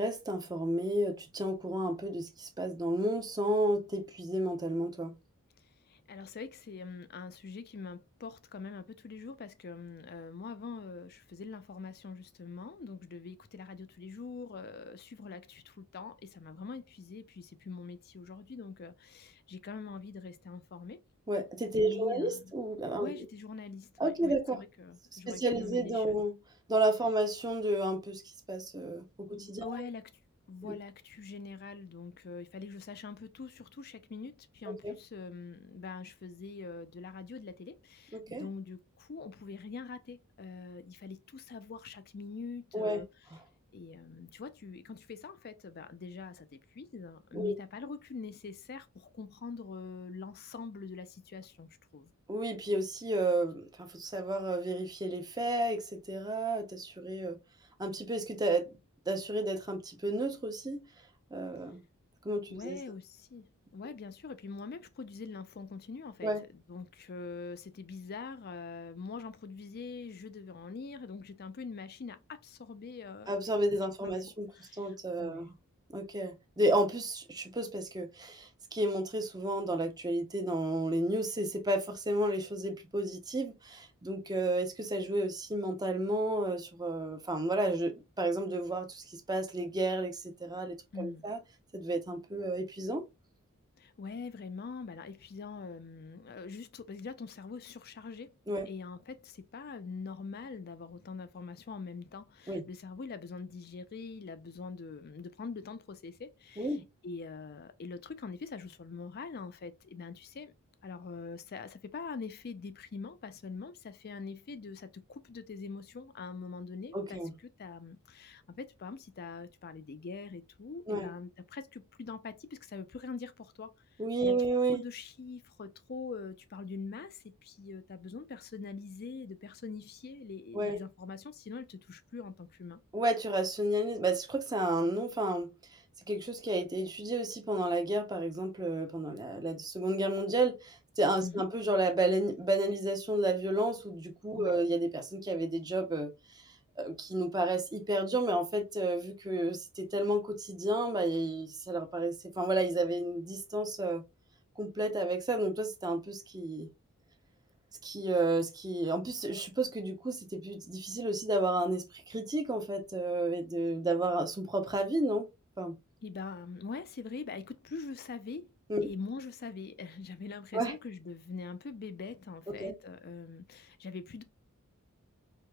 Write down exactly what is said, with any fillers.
restes informé, heu, tu te tiens au courant un peu de ce qui se passe dans le monde sans t'épuiser mentalement, toi? Alors c'est vrai que c'est, hem, un sujet qui m'importe quand même un peu tous les jours parce que, hem, heu, moi avant, heu, je faisais de l'information justement, donc je devais écouter la radio tous les jours, heu, suivre l'actu tout le temps et ça m'a vraiment épuisée et puis c'est plus mon métier aujourd'hui donc heu, j'ai quand même envie de rester informée. Ouais, tu étais Mais heu journaliste ou ah ouais, j'étais journaliste, ouais, OK, ouais, c'est d'accord. vrai que j'aurais pu nommer Spécialisée les choses. dans dans l'information de un peu ce qui se passe, heu, au quotidien? Ouais, l'actu Mmh. voilà, actu générale, donc heu, il fallait que je sache un peu tout, surtout chaque minute. Puis en OK, plus, hem, ben, je faisais, heu, de la radio et de la télé, OK. donc du coup, on pouvait rien rater. Heu, il fallait tout savoir chaque minute, heu Ouais, et hem, tu vois, tu et quand tu fais ça, en fait, ben, déjà, ça t'épuise, mais oui. tu as pas le recul nécessaire pour comprendre, heu, l'ensemble de la situation, je trouve. Oui, puis aussi, heu, enfin, faut savoir, heu, vérifier les faits et cetera, t'assurer, heu, un petit peu est-ce que tu as t'assurer d'être un petit peu neutre aussi? Heu, comment tu faisais Ouais, ça? aussi. Ouais, bien sûr et puis moi-même, je produisais de l'info en continu, en Ouais, fait, donc heu, c'était bizarre, heu, moi, j'en produisais, je devais en lire, donc j'étais un peu une machine à absorber, heu, absorber des toute l'info. informations constantes, heu, Ouais. OK. Des en plus, je suppose parce que ce qui est montré souvent dans l'actualité, dans les news, c'est c'est pas forcément les choses les plus positives. Donc, heu, est-ce que ça jouait aussi mentalement, heu, sur, heu, enfin voilà, je par exemple, de voir tout ce qui se passe, les guerres et cetera, les trucs comme Mmh. ça, ça devait être un peu, heu, épuisant? Ouais, vraiment, bah, alors épuisant, hem, heu, juste parce que déjà ton cerveau est surchargé Ouais, et en fait, c'est pas normal d'avoir autant d'informations en même temps. oui, Le cerveau, il a besoin de digérer, il a besoin de, mmh, de prendre le temps de processer oui, et heu et le truc, en effet, ça joue sur le moral, en fait et ben, tu sais, alors, heu, ça ça fait pas un effet déprimant, pas seulement, ça fait un effet de ça te coupe de tes émotions à un moment donné parce OK, que tu as, mmh, en fait, par exemple, si tu tu parlais des guerres et tout et ouais. ben, tu as presque plus d'empathie parce que ça veut plus rien dire pour toi. Il y Oui, a oui, trop oui. de chiffres, trop, heu, tu parles d'une masse et puis, heu, tu as besoin de personnaliser, de personnifier les les Ouais. informations, sinon elles te touchent plus en tant qu'humain. Ouais, tu rationalises. Bah, je crois que c'est un nom, enfin, c'est quelque chose qui a été étudié aussi pendant la guerre, par exemple, heu, pendant la la Seconde Guerre mondiale. C'était un c'est un Mmh. peu genre la balani banalisation de la violence où du coup, Ouais. heu, il y a des personnes qui avaient des jobs, heu heu, qui nous paraissent hyper durs, mais en fait, heu, vu que c'était tellement quotidien, bah, i ça leur paraissait enfin voilà, ils avaient une distance, heu, complète avec ça. Donc toi, c'était un peu ce qui ce qui, heu, ce qui en plus, je suppose que du coup, c'était plus difficile aussi d'avoir un esprit critique en fait, heu, et de d'avoir son propre avis, non? Enfin, Et ben, ouais, c'est vrai. Bah, écoute, plus je savais mmh, et moins je savais. J'avais l'impression ouais, que je devenais un peu bébête, en OK. fait. Hem, j'avais plus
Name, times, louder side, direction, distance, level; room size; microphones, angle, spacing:
voice 1, 0.0-5.1 21.3-23.2 24.0-24.6 25.1-26.3 26.7-28.2 28.5-29.9 30.6-30.7 34.8-35.0 38.1-38.5 42.7-43.0 47.3-47.5 52.3-57.4 57.8-58.7 59.1-60.9 61.3-61.8 62.2-62.8 66.2-66.4 73.3-74.5 74.8-75.5 75.9-91.4 91.7-93.0 98.5-98.7 102.5-102.6 106.6-106.8 116.9-117.3 120.9-121.1 124.0-124.8 130.5-130.8 132.9-135.5 136.1-146.1 146.8-154.0 154.6-156.7 157.8-165.3 165.6-165.7 168.7-168.9 170.5-170.7 172.6-172.7, right 1 dB, 20° right, 0.6 m, -32 dB
voice 2, 5.9-21.0 21.8-22.4 22.9-26.2 29.3-30.1 30.5-43.1 43.7-52.1 62.5-63.5 63.7-73.3 74.0-75.5 90.9-91.2 93.8-98.3 98.7-106.8 107.0-110.5 110.8-117.2 117.6-123.7 124.2-132.8 141.2-141.4 144.3-144.5 166.0-168.5 168.8-174.2, left 4 dB, 45° left, 0.4 m, -44 dB
4.6 x 2.8 x 2.2 m
head